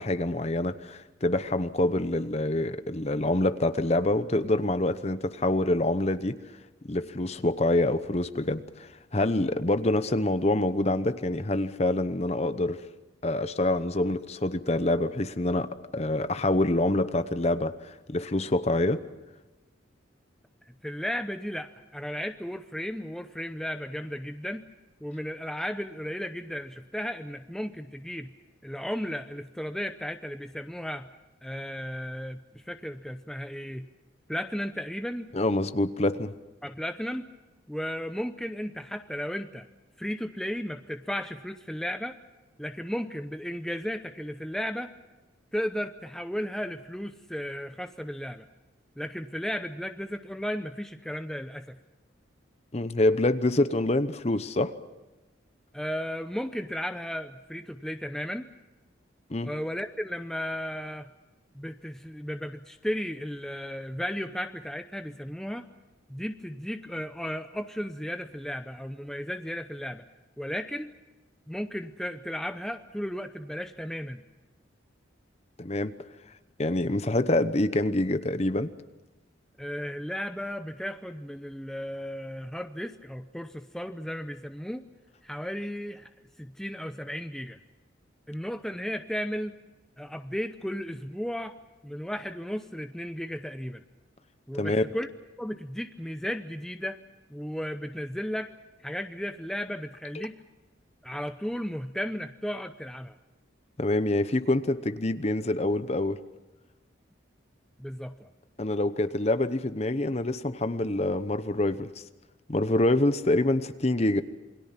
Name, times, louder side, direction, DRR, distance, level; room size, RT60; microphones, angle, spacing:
voice 1, 0.0-6.4 6.8-12.8 13.2-19.0 35.3-36.3 52.7-54.7 59.3-59.5 75.6-75.9 76.6-78.7 94.6-94.8 100.1-100.3 103.8-106.2 108.6-111.9 112.5-114.2, left 1 dB, 35° left, 12 dB, 0.9 m, -26 dB
voice 2, 20.7-24.7 25.0-28.3 28.6-31.1 31.4-33.9 34.3-35.3 36.6-37.3 37.7-39.7 40.0-42.1 42.6-44.9 45.5-48.5 49.0-51.8 55.7-58.5 59.4-61.1 61.5-65.7 66.1-70.0 70.4-70.9 71.5-74.2 79.6-84.8 85.2-86.1 86.4-87.6 88.3-89.6 90.0-91.6 91.8-93.8 94.5-95.1 95.4-97.0 97.3-98.5 98.8-100.4 101.0-103.2 107.8-108.3, equal, 5° left, 8 dB, 0.6 m, -34 dB
28.0 x 22.0 x 5.9 m, 1.1 s
head